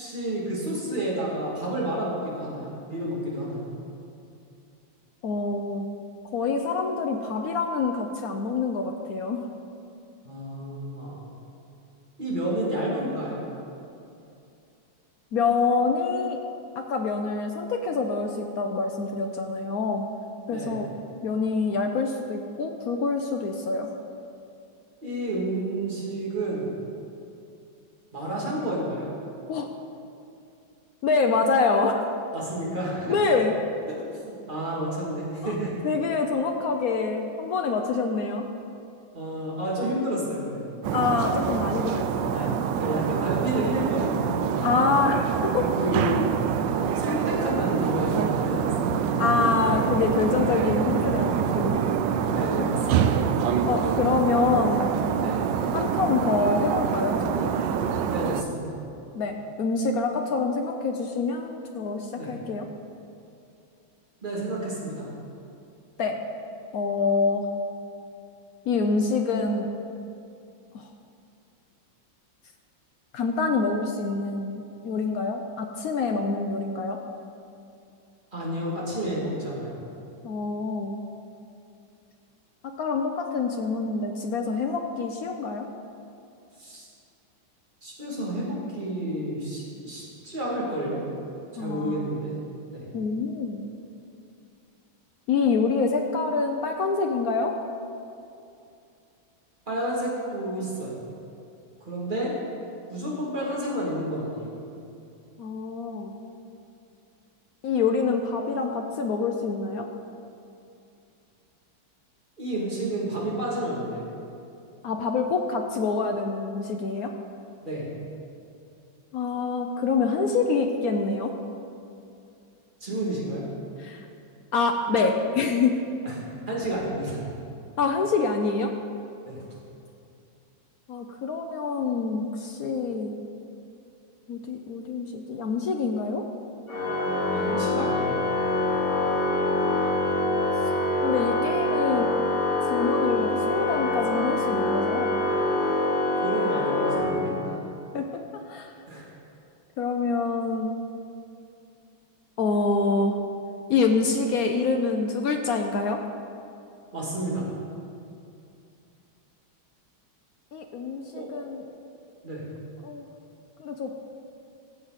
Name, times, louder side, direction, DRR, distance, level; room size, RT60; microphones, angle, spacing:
voice 1, 0.0-3.7 10.2-11.3 12.2-13.4 20.5-20.8 25.0-26.7 28.1-29.1 32.3-33.2 34.5-35.7 39.1-40.6 42.8-44.5 45.7-46.1 46.7-48.9 52.3-53.2 55.2-55.4 58.1-58.7 62.1-62.3 64.2-65.1 78.3-79.8 86.6-86.8 87.8-91.0 91.5-92.3 92.7-92.9 99.7-101.0 101.9-102.3 102.9-104.5 112.4-114.0 117.6-117.9 122.8-123.4 126.0-126.1 126.5-127.2 129.3-129.4 137.3-138.2 146.2-147.6 148.9-149.0 156.9-157.5 161.1-161.3 162.2-162.4, right 1 dB, 25° right, -6 dB, 2.4 m, -30 dB
voice 2, 5.2-5.9 6.3-9.4 15.3-16.4 16.8-20.1 20.5-20.9 21.2-23.9 29.5-29.7 31.0-32.0 33.1-33.5 35.4-35.6 35.8-38.4 40.9-42.6 44.6-45.7 49.2-51.9 52.6-52.7 53.6-54.8 55.7-57.5 59.1-62.7 66.0-66.2 66.7-67.5 68.7-69.7 70.7-70.9 73.1-77.0 80.2-81.0 82.8-85.7 91.6-92.0 92.9-93.6 95.3-97.5 105.4-106.1 107.6-109.9 114.8-117.1 119.1-121.3 123.8-124.0 124.5-125.7 127.8-128.7 130.9-133.1 134.3-136.2 139.2-139.5 141.0-142.1 142.7-145.2 147.9-148.2 148.5-148.7 149.8-150.8 152.4-153.2 153.7-156.0 160.5-161.6 162.8-163.0 163.6-163.9, left 4 dB, 70° left, 4 dB, 0.8 m, -26 dB
sound 1, 40.8-58.4, right 7 dB, 75° right, 1.1 m, -26 dB
Organ, 136.7-147.6, left 2 dB, 45° left, 2.6 m, -25 dB
14.5 x 7.7 x 4.1 m, 2.6 s
omnidirectional pair, 2.2 m